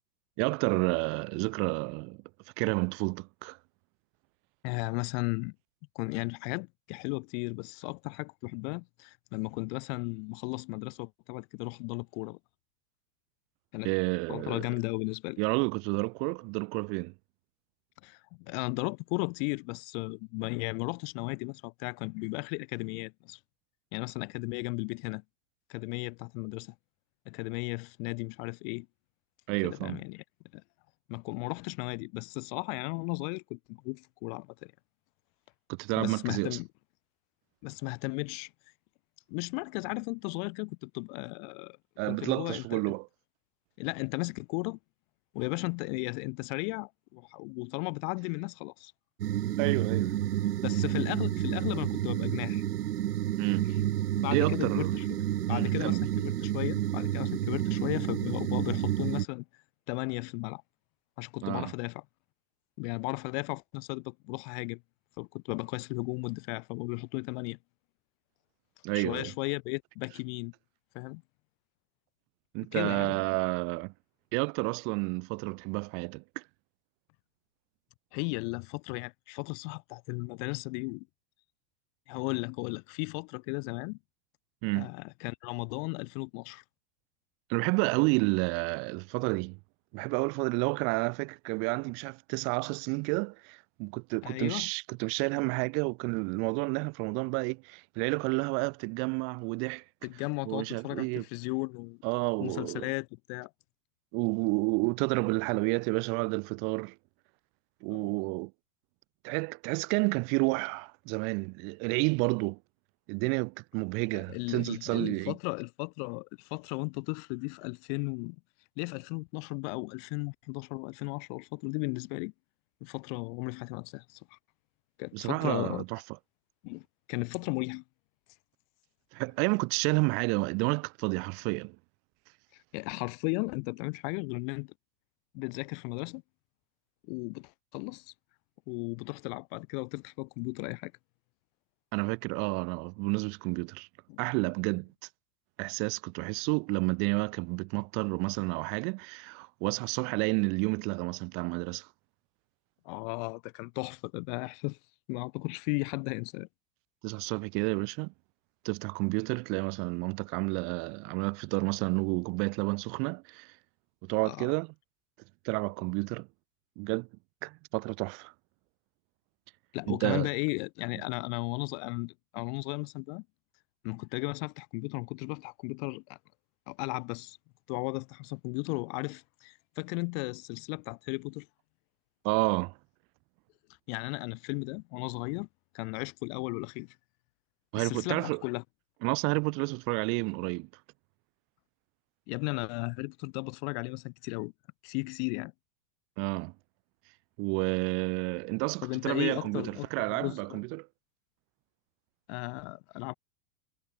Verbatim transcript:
ايه اكتر آه، ذكرى فاكرها من طفولتك؟ يعني مثلا كنت يعني حاجات حلوة كتير، بس أكتر حاجة كنت بحبها لما كنت مثلا بخلص مدرسة وبتاع بعد كده أروح أتدرب كورة بقى. كانت فترة إيه، جامدة أوي بالنسبة لي. يا راجل كنت بتضرب كورة؟ كنت بتضرب كورة فين؟ أنا اتدربت كورة كتير، بس ما يعني ما روحتش نوادي مثلا وبتاع، كان بيبقى آخري أكاديميات مثلا. يعني مثلا أكاديمية جنب البيت هنا، أكاديمية بتاعة المدرسة، أكاديمية في نادي مش عارف إيه ايوه كده، فاهم فاهم. يعني. ما كو- ما روحتش نوادي، بس الصراحة يعني أنا وأنا صغير كنت موهوب في الكورة عامة يعني. كنت بتلعب بس ما مركز ايه اهتم اصلا؟ بس ما اهتمتش. مش مركز، عارف انت صغير كده كنت بتبقى، آه، كنت اللي هو بتلطش في انت. كله بقى. لا، انت ماسك الكوره ويا باشا انت انت سريع، وح- وطالما بتعدي من الناس خلاص. ايوه ايوه. بس في الاغلب في الاغلب انا كنت ببقى جناح. امم بعد ايه كده اكتر؟ كبرت شويه بعد امم كده مثلا كمل. كبرت شويه بعد كده مثلا كبرت شويه فبقوا بيحطوني مثلا تمانية في الملعب، عشان كنت بعرف اه. ادافع. يعني بعرف ادافع وفي نفس الوقت بروح اهاجم، فكنت ببقى كويس في الهجوم والدفاع، فبقوا بيحطوني تمانية. ايوه شويه ايوه. شويه بقيت باك يمين، فاهم انت كده يعني. ايه اكتر اصلا فترة بتحبها في حياتك؟ هي الفترة يعني الفترة الصراحة بتاعت المدرسة دي. هقول لك هقول لك في فترة كده زمان. امم آه كان رمضان ألفين واتناشر. انا بحب قوي ال- الفترة دي. بحب اول الفترة اللي هو كان، انا فاكر كان بيبقى عندي مش عارف تسعة عشر سنين كده. كنت كنت ايوه، مش كنت مش شايل هم حاجة، وكان الموضوع ان احنا في رمضان بقى ايه، العيلة كلها بقى بتتجمع وضحك تتجمع وتقعد ومش عارف تتفرج على ايه. التلفزيون و- اه. ومسلسلات وبتاع. و... و... وتضرب الحلويات يا باشا بعد الفطار. وتحس كان كان في روح زمان. العيد برضو الدنيا كانت مبهجة ال- تنزل ال- تصلي العيد. الفترة الفترة الفترة وانت طفل دي في ألفين و... ليه في ألفين واتناشر بقى و2011 و2010، والفترة دي بالنسبة لي فترة عمري في حياتي ما انساها الصراحة. كانت بصراحة فترة تحفة. كانت فترة مريحة. أيام ما كنتش شايل هم حاجة، دماغك كانت فاضية حرفيا. يعني حرفيا انت ما بتعملش حاجة غير ان انت بتذاكر في المدرسة وبتخلص وبتروح تلعب بعد كده وتفتح بقى الكمبيوتر اي حاجه. أنا فاكر اه أنا بمناسبة الكمبيوتر أحلى بجد إحساس كنت بحسه لما الدنيا بقى كانت بتمطر مثلا أو حاجة، وأصحى الصبح ألاقي إن اليوم اتلغى مثلا بتاع المدرسة. اه، ده كان تحفه، ده, ده احساس ما اعتقدش في حد هينساه. تصحى الصبح كده يا باشا، تفتح كمبيوتر تلاقي مثلا مامتك عاملة عاملة لك فطار مثلا وكوباية لبن سخنة، وتقعد اه، كده تلعب على الكمبيوتر. بجد كانت فترة تحفة. لا وكمان انت. بقى ايه يعني، انا انا وانا صغير انا أنا وانا صغير مثلا بقى، لما كنت اجي مثلا افتح كمبيوتر ما كنتش بفتح الكمبيوتر او العب، بس كنت بقعد افتح مثلا الكمبيوتر وعارف. فاكر انت السلسله بتاعت هاري بوتر؟ اه. يعني انا انا الفيلم ده وانا صغير كان عشقه الاول والاخير، وهاري بوتر السلسله تعرف، بتاعته كلها. انا اصلا هاري بوتر لسه بتفرج عليه من قريب. يا ابني انا هاري بوتر ده بتفرج عليه مثلا كتير قوي، كتير كتير يعني. اه. وانت اصلا طب كنت انت بتلعب ايه على ايه اكتر الكمبيوتر؟ فاكر اكتر العاب على جزء؟ الكمبيوتر؟ آه، العاب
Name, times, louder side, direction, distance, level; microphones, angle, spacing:
voice 1, 0.4-2.2 2.6-3.6 13.8-14.7 15.4-17.1 29.5-30.0 35.7-36.6 42.0-43.1 49.6-50.1 53.4-53.7 54.3-55.0 55.5-56.0 61.4-61.7 68.8-69.3 72.5-73.9 74.3-76.4 84.6-84.9 87.5-89.6 89.9-99.8 100.5-101.2 102.0-102.9 104.1-106.9 107.8-108.5 109.2-112.6 113.1-115.3 125.1-126.0 129.1-131.8 141.9-143.9 144.2-144.9 145.6-151.9 157.0-158.1 158.6-163.5 164.0-164.7 165.4-166.3 166.8-167.1 167.4-168.3 169.9-170.3 182.2-182.8 187.7-188.4 189.0-190.7 196.2-196.5 197.4-200.9, right 35 dB, 30° right, 0.4 m, -30 dB
voice 2, 4.6-5.5 6.0-12.4 13.7-13.9 14.3-15.4 18.0-23.4 23.9-25.2 25.7-26.7 27.3-28.9 29.6-30.2 30.5-30.6 31.1-34.7 36.0-36.7 37.6-38.5 39.3-41.8 42.1-42.9 43.8-44.8 45.3-48.9 50.6-52.6 54.2-59.5 59.9-60.6 61.2-62.0 62.8-64.8 65.2-67.6 68.9-70.5 70.9-71.2 72.7-73.2 78.1-81.1 82.1-84.0 84.7-86.6 94.2-94.7 100.0-102.0 102.4-103.5 107.9-108.1 114.1-118.4 118.8-122.3 122.8-124.4 125.0-125.8 126.6-127.8 132.7-134.7 135.3-136.2 137.1-138.1 138.7-140.9 144.1-144.2 152.9-154.8 155.1-156.5 164.2-164.5 169.7-173.2 173.8-176.2 176.7-177.4 177.7-181.5 183.9-185.5 185.7-186.9 187.7-188.6 192.3-194.5 194.8-195.5 198.8-200.6 202.3-203.1, left 40 dB or more, 50° left, 4.0 m, -35 dB
sound 1, 49.2-59.2, right 12 dB, 90° right, 1.3 m, -30 dB
hypercardioid pair, 130°, 45 cm